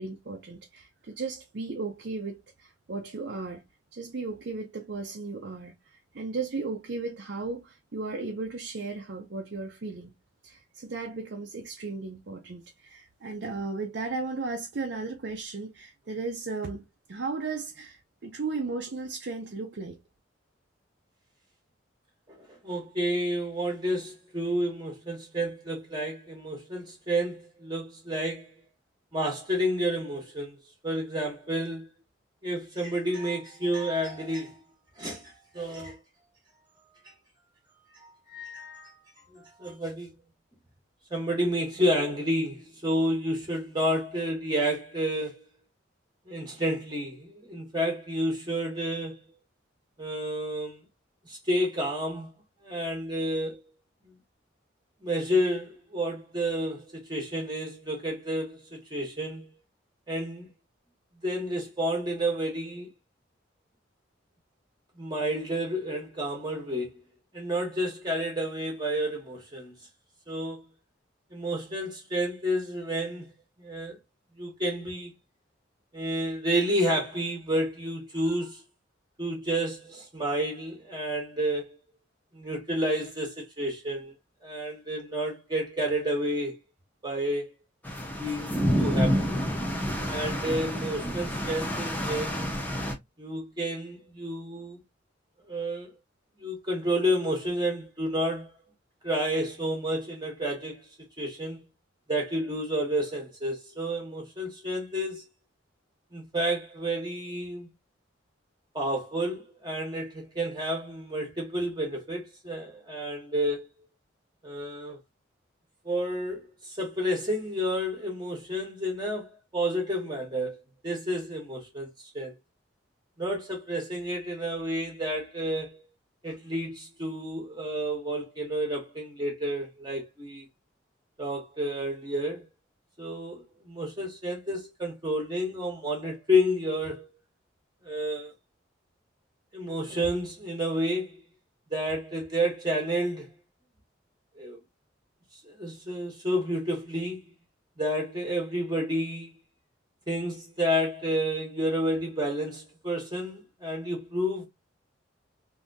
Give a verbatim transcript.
important to just be okay with what you are, just be okay with the person you are, and just be okay with how you are able to share how what you are feeling. So that becomes extremely important. And uh, with that, I want to ask you another question, that is, um, how does true emotional strength look like? Okay, what does true emotional strength look like? Emotional strength looks like mastering your emotions. For example, if somebody makes you angry, so if somebody somebody makes you angry, so you should not uh, react uh, instantly. In fact, you should uh, um, stay calm and uh, measure what the situation is, look at the situation, and then respond in a very milder and calmer way, and not just carried away by your emotions. So, emotional strength is when uh, you can be uh, really happy, but you choose to just smile and uh, neutralize the situation and uh, not get carried away by being too happy. And uh, emotional strength is when you can you uh, you control your emotions and do not cry so much in a tragic situation that you lose all your senses. So emotional strength is in fact very powerful, and it can have multiple benefits uh, and uh, uh, for suppressing your emotions in a positive manner. This is emotional strength, not suppressing it in a way that uh, it leads to a volcano erupting later, like we talked uh, earlier. So, emotional strength is controlling or monitoring your uh, emotions in a way that they are channeled uh, so, so beautifully that everybody thinks that uh, you're a very balanced person, and you prove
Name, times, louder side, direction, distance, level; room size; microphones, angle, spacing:
voice 1, 0.0-3.6 3.9-10.1 10.4-20.0, right 3 dB, 60° right, 0.5 m, -35 dB
voice 2, 22.5-28.5 29.1-30.5 30.8-31.9 32.4-34.6 35.0-36.0 37.9-40.1 41.1-45.4 46.3-49.2 50.0-50.8 51.2-52.3 52.6-53.6 55.0-59.5 60.1-60.5 61.2-62.9 65.0-66.9 67.3-69.8 70.3-70.6 71.3-73.3 73.6-74.0 74.4-75.1 75.9-78.6 79.2-81.8 82.3-84.1 84.4-86.6 87.0-87.5 88.2-89.4 90.1-92.5 93.2-94.8 95.5-95.9 96.4-98.5 99.0-100.9 101.2-101.6 102.1-105.2 106.1-107.7 108.7-113.7 114.4-115.0 115.8-122.3 123.2-125.8 126.2-130.5 131.2-132.5 133.0-137.1 137.8-138.3 139.5-141.2 141.7-143.3 144.4-144.6 145.4-147.2 147.8-149.3 150.1-154.4, equal, 20° right, 1.0 m, -30 dB
sound 1, 87.8-92.9, equal, 10° left, 0.8 m, -29 dB
3.5 x 2.7 x 2.6 m
head